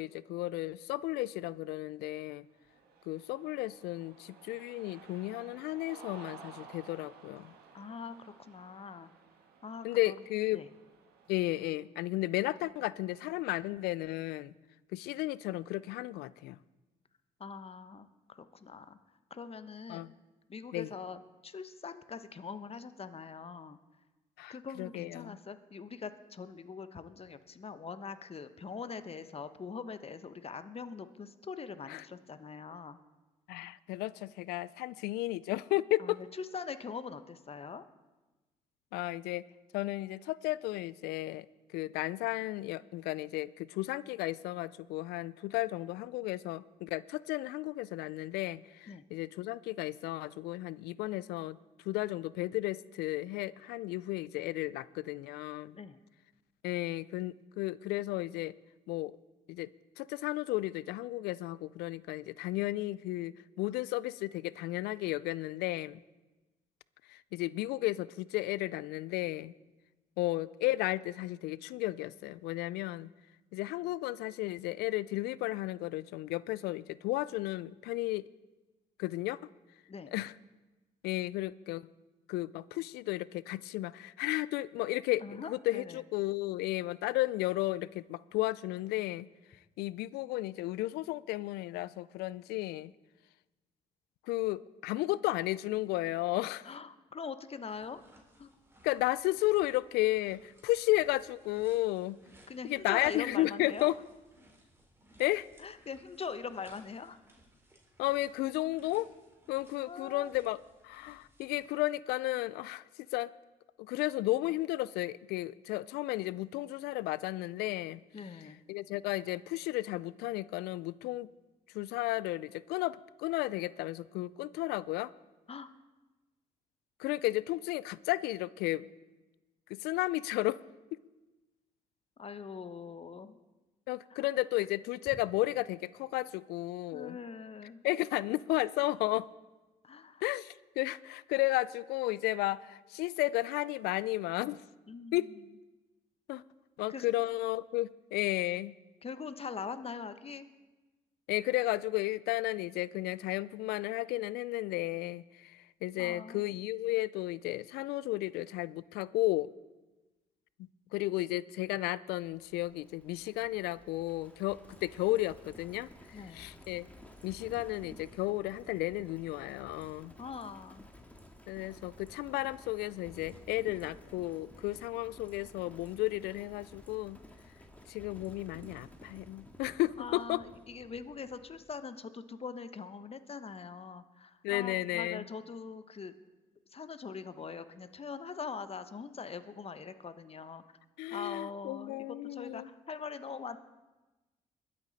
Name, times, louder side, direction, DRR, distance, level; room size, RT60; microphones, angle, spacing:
voice 1, 0.0-2.5 3.1-7.5 9.8-10.6 11.3-14.5 14.9-16.6 19.9-20.1 20.7-20.9 24.4-25.4 31.9-32.1 33.5-36.2 38.9-39.4 39.7-41.5 41.7-51.6 51.8-55.8 56.6-58.5 58.9-59.1 59.5-59.7 60.0-66.0 67.1-69.5 70.2-73.1 73.5-78.2 79.0-79.4 80.1-80.3 81.0-81.9 82.3-89.3 89.8-92.9 94.2-96.8 98.8-102.2 102.6-104.0 105.2-105.5 108.0-109.1 109.5-112.8 113.1-113.3 113.8-118.0 118.7-121.3 121.7-125.1 127.0-128.9 129.7-130.6 133.9-137.2 137.8-139.3 140.2-144.6 145.1-145.3 146.3-146.4 146.8-148.7 151.3-159.5 160.6-166.9 167.2-170.1 171.5-177.2 177.9-180.4 184.4-185.3 191.0-192.7, left 17 dB, 75° left, 20 dB, 0.4 m, -33 dB
Cheering, 2.5-11.8, right 5 dB, 75° right, 1.8 m, -55 dB
voice 2, 7.7-9.1 9.6-10.1 10.5-10.7 17.4-19.0 19.3-20.0 20.5-23.8 24.5-33.0 36.0-36.1 36.5-37.8 48.9-49.0 55.7-56.0 79.9-80.1 85.2-86.0 96.6-98.0 98.4-98.5 102.5-103.9 105.6-107.2 109.9-110.3 118.1-118.6 125.5-125.7 132.2-133.4 134.1-134.2 136.9-137.8 139.8-140.2 144.9-145.2 146.9-147.1 149.0-150.5 156.0-156.5 166.1-166.5 170.2-170.9 180.0-186.1 186.7-190.6 191.1-192.0 192.3-193.6, left 5 dB, 35° left, 12 dB, 1.0 m, -43 dB
sound 1, 97.7-111.7, right 1 dB, 15° right, 3.9 m, -62 dB
Livestock farm animals working animals, 162.2-181.9, left 1 dB, 10° left, 1.9 m, -55 dB
21.5 x 8.5 x 4.1 m, 1.1 s
hypercardioid pair, 50°, 17 cm